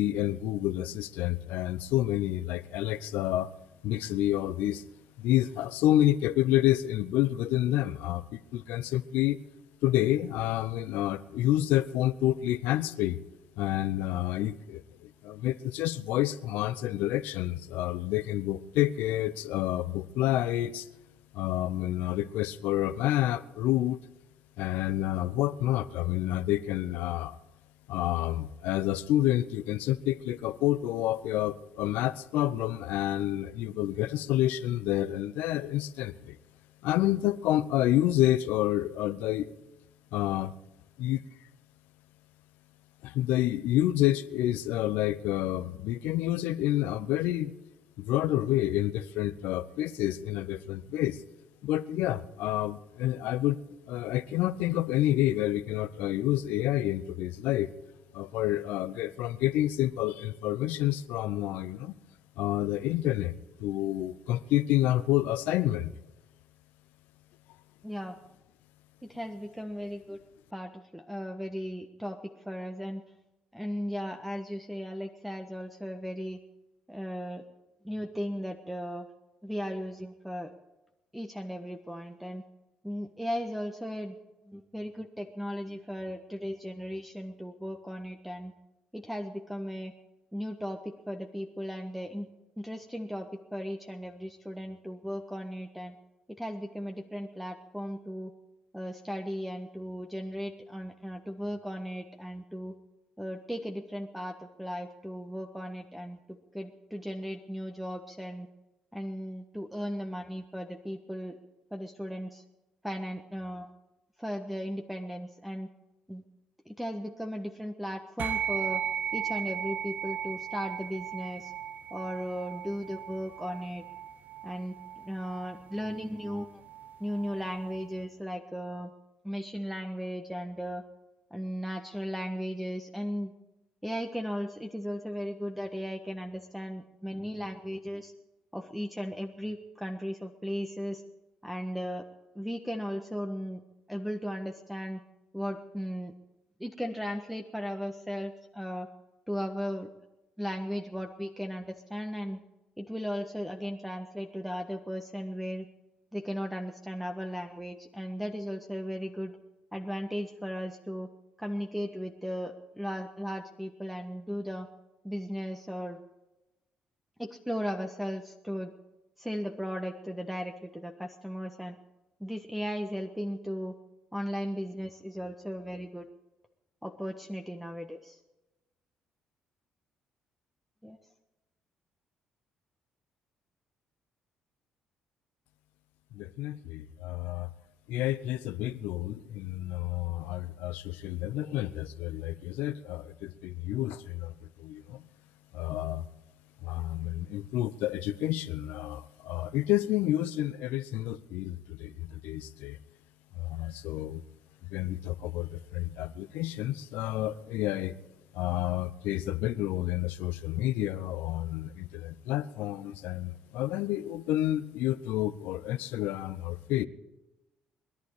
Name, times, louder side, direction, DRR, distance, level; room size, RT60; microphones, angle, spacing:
voice 1, 0.0-3.5 3.8-4.8 5.2-9.4 9.8-13.2 13.6-20.9 21.3-24.0 24.6-27.4 27.9-36.4 36.8-39.5 40.1-40.5 41.0-41.2 43.0-47.5 48.0-51.2 51.6-53.6 53.9-57.7 58.1-61.9 62.4-65.9 186.1-187.5 187.9-194.3 194.6-195.0 195.5-196.0 196.6-202.8 203.4-204.2 204.7-207.9 208.3-216.9, left 14 dB, 70° left, 16 dB, 0.7 m, -29 dB
voice 2, 67.8-68.2 69.0-70.2 70.5-73.0 73.5-76.4 76.9-77.4 77.8-79.1 79.4-80.5 81.1-82.4 82.8-84.2 84.4-88.5 88.9-89.9 90.3-92.3 92.6-95.9 96.3-98.3 98.7-102.8 103.2-108.5 108.9-111.4 111.7-112.4 112.8-113.7 114.2-115.7 116.1-116.2 116.6-118.8 119.1-121.5 121.9-123.8 124.4-126.6 127.0-128.9 129.2-130.8 131.3-133.3 133.8-138.1 138.5-141.0 141.4-142.1 142.3-143.6 143.9-145.0 145.3-146.1 146.6-148.9 149.3-149.9 150.4-152.4 152.8-155.7 156.1-159.3 159.7-161.1 161.4-164.7 165.0-166.0 167.2-168.7 169.2-171.8 172.2-173.8 174.1-176.0 176.8-178.2 180.8-181.0, equal, 5° right, 4 dB, 1.3 m, -36 dB
sound 1, 118.2-127.9, right 9 dB, 55° right, 0.9 m, -37 dB
21.0 x 11.5 x 4.8 m, 0.99 s
hypercardioid pair, 50°, 3 cm